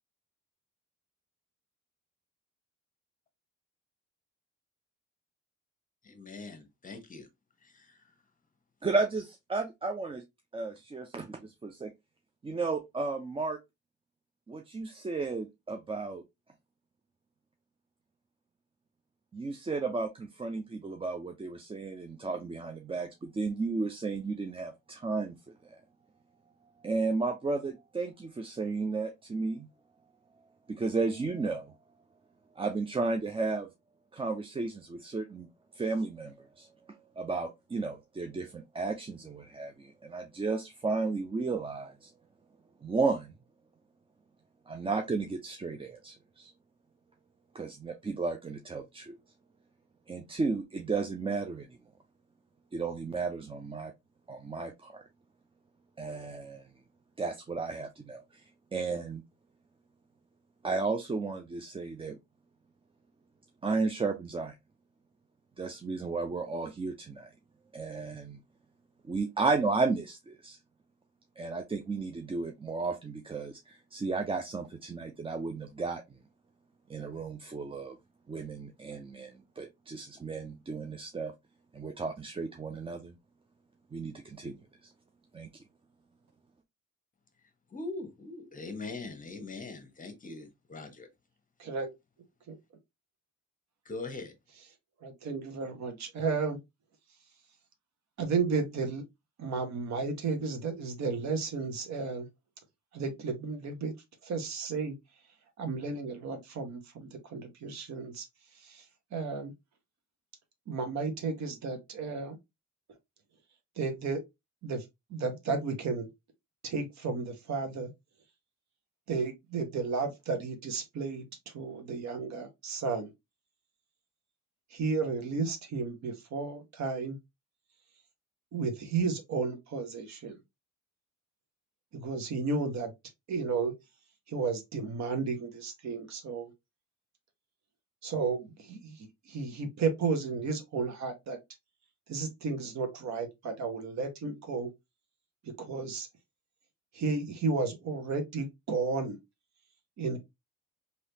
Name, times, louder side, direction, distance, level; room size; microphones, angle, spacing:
voice 1, 6.0-7.3 7.6-8.0 87.7-91.1 93.8-94.3, left 3 dB, 25° left, 1.0 m, -42 dB
voice 2, 8.8-10.2 10.5-11.9 12.4-13.6 14.5-16.2 19.3-25.8 26.8-29.7 30.7-31.7 32.6-33.7 34.1-35.5 35.7-42.1 42.8-43.3 44.7-46.5 47.5-49.2 50.1-51.8 52.7-53.9 54.3-55.0 56.0-56.7 57.2-59.2 60.6-62.2 63.6-64.6 65.6-67.3 67.7-68.4 69.1-70.6 71.4-76.2 76.9-78.0 78.3-81.3 81.7-83.1 83.9-84.9 85.3-85.6, right 4 dB, 20° right, 0.4 m, -33 dB
voice 3, 95.0-96.6 98.2-99.0 99.4-102.3 102.9-103.9 104.2-104.9 105.6-108.3 108.6-108.8 109.1-109.5 110.7-112.4 113.8-114.2 114.6-114.8 115.1-116.1 116.6-117.9 119.1-121.2 121.5-123.1 124.7-127.2 128.5-130.4 131.9-132.9 133.3-133.7 134.3-136.5 138.0-138.9 139.3-141.4 142.1-144.7 145.4-146.1 146.9-149.2 150.0-150.2, right 4 dB, 65° right, 1.0 m, -33 dB
3.3 x 2.8 x 2.7 m
cardioid pair, 90°, 30 cm